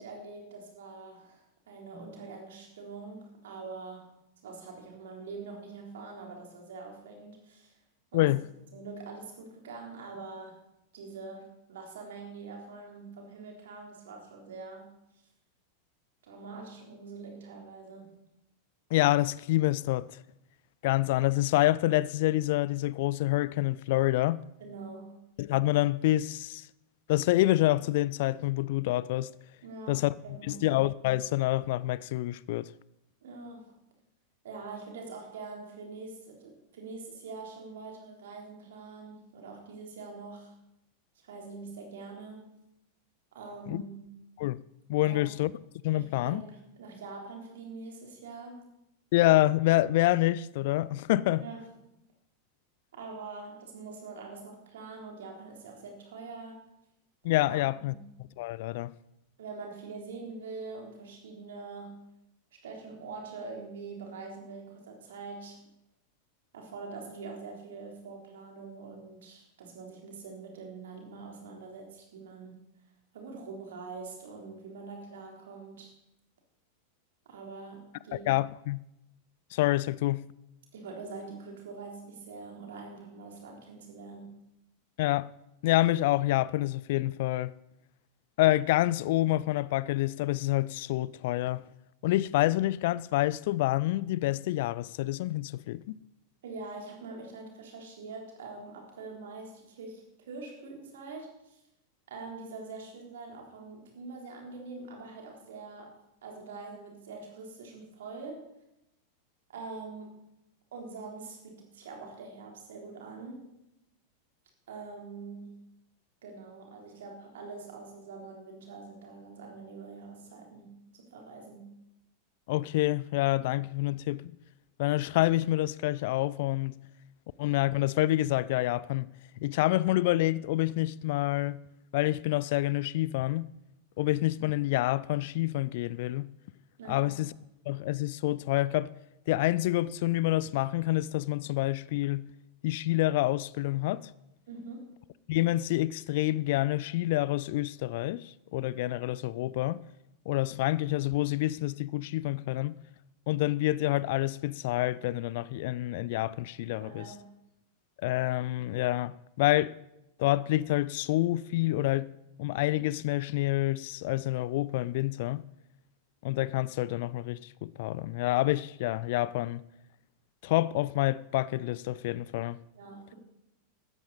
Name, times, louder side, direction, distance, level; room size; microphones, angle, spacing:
voice 1, 0.0-7.7 8.1-8.4 8.7-10.6 10.9-14.9 16.2-18.2 24.6-25.2 29.6-30.6 33.2-33.8 34.4-40.5 41.2-42.6 43.3-44.0 45.0-45.2 45.9-48.7 51.2-51.7 52.9-56.6 57.5-57.6 57.9-58.0 59.4-62.1 62.5-65.6 66.5-72.7 73.1-75.9 77.3-78.3 80.7-84.4 96.4-101.6 102.1-108.5 109.5-110.4 110.7-113.5 114.7-115.6 116.2-121.7 136.8-137.1 144.5-145.0 156.8-157.3 172.8-173.2, right 4 dB, 60° right, 3.7 m, -44 dB
voice 2, 18.9-20.1 20.8-24.5 25.4-26.7 27.1-29.3 29.9-32.7 43.7-43.8 44.4-44.6 44.9-45.5 45.8-46.4 49.1-51.4 57.2-57.9 58.4-58.9 78.1-78.8 79.5-80.2 85.0-85.3 85.6-87.5 88.4-91.6 92.0-96.0 122.5-124.3 124.8-126.8 127.4-129.1 129.4-131.6 131.9-133.5 134.0-136.3 136.9-137.3 137.7-138.9 139.3-142.3 142.6-144.1 145.3-149.9 150.3-152.8 153.3-157.1 158.0-159.7 160.2-162.1 162.4-165.5 166.2-169.6 170.4-172.6, left 16 dB, 50° left, 0.4 m, -27 dB
16.0 x 13.5 x 4.2 m
figure-of-eight pair, 90°, 0 cm